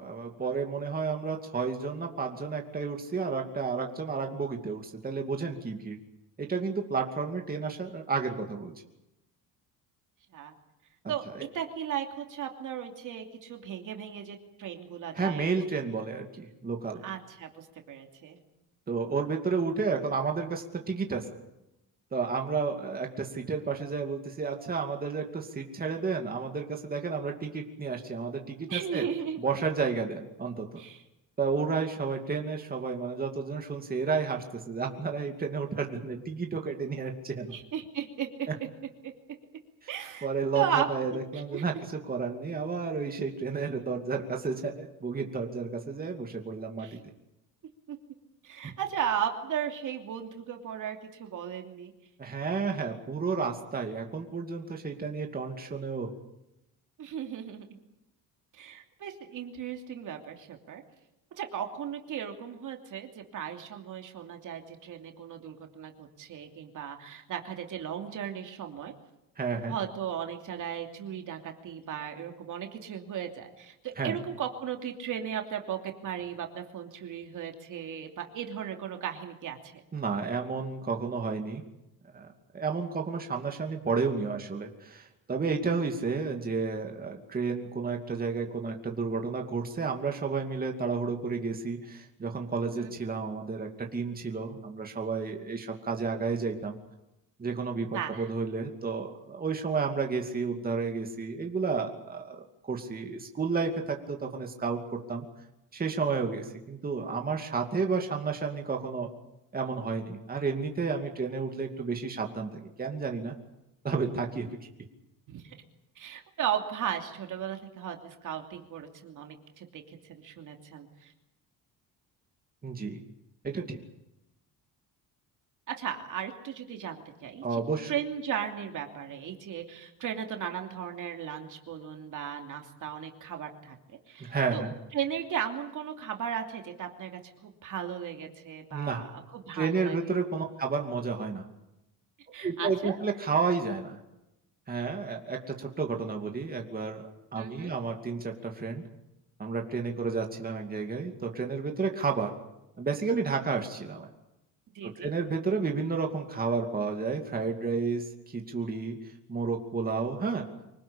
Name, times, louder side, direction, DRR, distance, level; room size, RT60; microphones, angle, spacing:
voice 1, 0.0-6.0 6.4-8.7 11.3-11.4 15.1-17.0 18.9-21.3 22.1-29.1 29.4-30.8 31.4-37.6 40.2-47.0 48.6-48.7 52.2-56.1 69.4-69.7 74.0-74.2 79.9-81.6 82.1-82.3 82.5-96.8 97.4-97.9 98.2-105.3 105.7-109.1 109.5-113.3 113.8-114.6 122.6-123.0 123.4-123.8 127.4-127.9 134.3-134.7 138.7-139.0 139.5-141.5 142.4-144.0 144.7-148.8 149.4-152.3 152.8-154.1 154.8-159.0 159.3-160.5, right 5 dB, 25° right, 3 dB, 2.6 m, -31 dB
voice 2, 11.5-15.5 17.0-18.4 28.7-29.4 30.8-31.0 37.5-38.5 39.0-39.1 39.9-40.3 40.5-40.9 41.3-41.6 46.8-47.0 47.9-48.0 48.4-51.9 57.0-57.8 58.5-60.8 61.4-68.9 69.7-79.7 92.7-92.9 97.9-98.2 115.3-115.4 116.0-121.1 125.7-127.0 127.2-127.6 127.9-133.8 134.1-134.7 134.9-139.1 139.3-140.1 142.3-143.0 147.3-147.7 154.7-155.1, right 9 dB, 60° right, 4 dB, 2.9 m, -36 dB
25.5 x 18.5 x 8.7 m, 0.88 s
cardioid pair, 120°, 35 cm